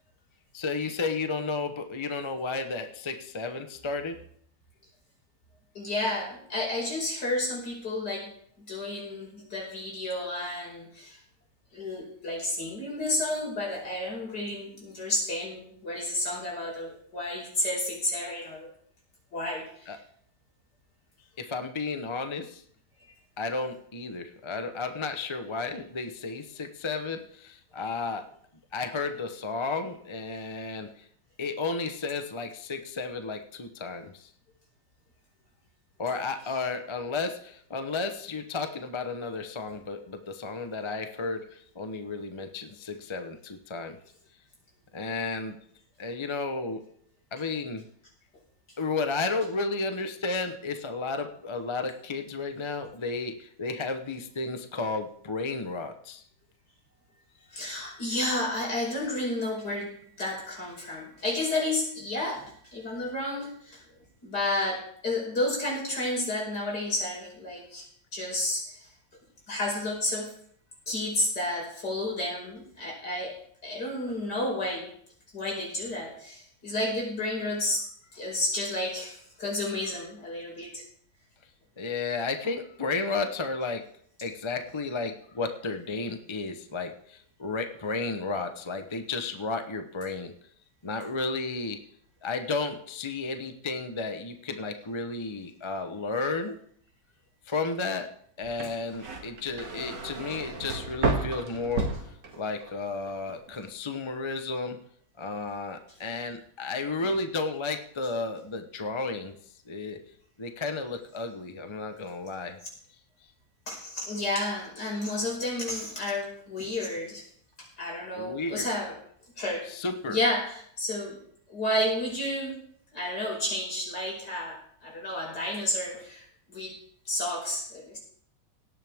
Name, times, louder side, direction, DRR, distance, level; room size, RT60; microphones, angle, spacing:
voice 1, 0.5-4.2 19.9-20.0 21.4-22.6 23.4-28.2 28.7-31.1 31.4-34.3 36.0-44.0 44.9-45.6 46.0-46.8 47.3-47.8 48.8-56.2 81.8-83.8 84.2-90.3 90.8-91.8 92.2-96.6 97.5-98.1 98.4-101.9 102.3-104.8 105.2-109.3 109.7-110.0 110.4-112.6 118.1-118.7 119.6-120.2, left 3 dB, 25° left, 6 dB, 0.7 m, -33 dB
voice 2, 5.7-8.3 8.6-11.2 11.7-18.7 19.3-20.0 57.5-63.8 64.2-67.8 68.1-68.9 69.5-70.3 70.9-73.3 73.6-74.9 75.3-77.9 78.1-80.8 113.7-117.2 117.8-118.9 119.4-119.7 120.1-121.2 121.5-122.6 122.9-126.8 127.1-128.0, left 1 dB, 70° left, -3 dB, 6.3 m, -31 dB
sound 1, 98.5-102.7 103.1-103.6, right 3 dB, 85° right, 2.4 m, -32 dB
17.5 x 10.5 x 3.6 m, 0.64 s
omnidirectional pair, 1.8 m